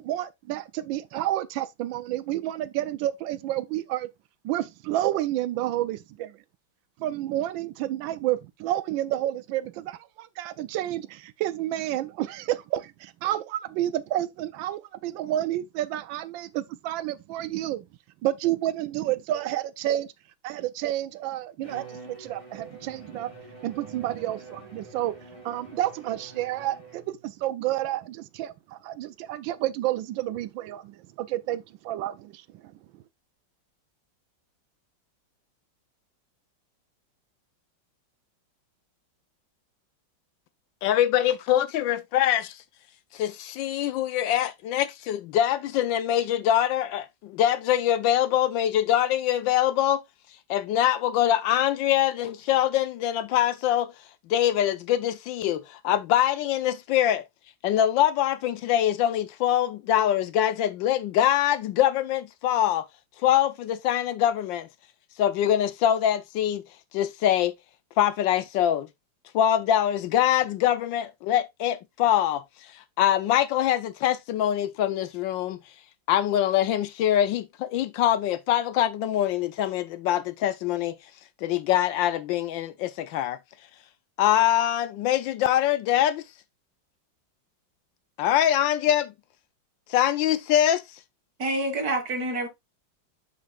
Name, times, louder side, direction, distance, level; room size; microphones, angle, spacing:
voice 1, 0.0-4.1 4.4-6.4 7.0-17.9 18.2-20.1 20.4-23.3 23.6-25.1 25.4-32.7, right 13 dB, 85° right, 1.4 m, -30 dB
Bowed string instrument, 21.6-27.3, right 4 dB, 15° left, 2.8 m, -46 dB
voice 2, 40.8-42.5 43.1-50.0 50.5-53.9 54.3-57.2 57.6-62.9 63.2-64.7 65.2-66.6 66.9-67.5 68.0-68.9 69.3-72.4 73.0-75.6 76.1-81.0 81.4-83.4 84.2-86.2 88.2-89.1 89.9-90.8, left 11 dB, 80° left, 1.4 m, -24 dB
voice 3, 91.4-92.5, right 1 dB, 50° right, 2.2 m, -27 dB
7.4 x 6.9 x 2.4 m
omnidirectional pair, 2.1 m